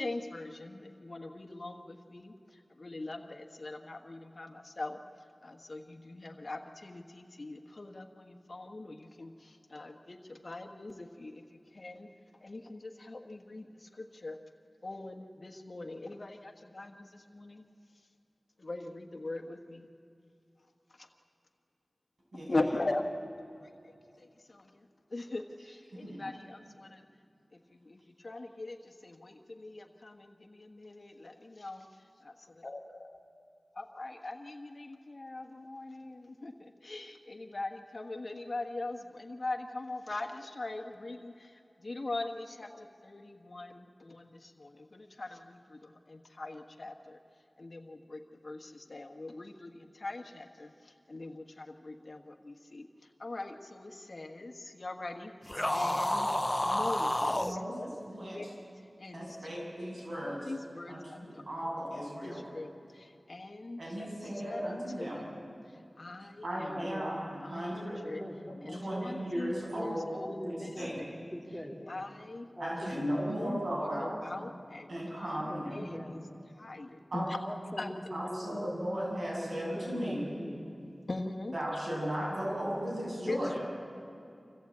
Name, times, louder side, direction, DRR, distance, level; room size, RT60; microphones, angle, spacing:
voice 1, 0.0-5.0 5.4-12.1 12.4-14.4 14.8-17.6 18.6-19.9 21.0-21.1 22.3-23.1 23.6-23.9 24.2-27.0 27.5-31.9 32.2-33.4 33.7-47.2 47.6-52.9 53.2-56.3 56.6-58.7 59.0-59.5 59.8-59.9 60.2-65.4 65.7-66.8 67.4-71.1 71.8-72.5 72.9-76.2 76.6-77.4 77.8-77.9 81.1-81.5 83.3-83.6, left 2 dB, 60° left, 3 dB, 1.4 m, -41 dB
voice 2, 25.9-26.2 57.4-58.4 59.1-60.5 60.9-62.4 63.8-65.3 66.4-67.2 67.5-68.1 68.5-70.1 70.4-71.0 72.6-74.1 74.9-75.9 77.1-77.3 78.1-80.3 81.5-83.6, equal, 80° right, -4 dB, 7.5 m, -36 dB
sound 1, 55.5-57.6, left 1 dB, 20° left, 0.5 m, -30 dB
voice 3, 66.7-67.2 68.2-68.4 68.6-69.1 69.7-71.8 72.6-73.5 75.5-76.2 77.2-78.8 79.3-79.5 79.7-80.7 82.3-82.9 83.2-83.6, equal, 5° right, 1 dB, 3.3 m, -42 dB
26.0 x 15.0 x 8.6 m, 2.6 s
wide cardioid pair, 45°, 0 cm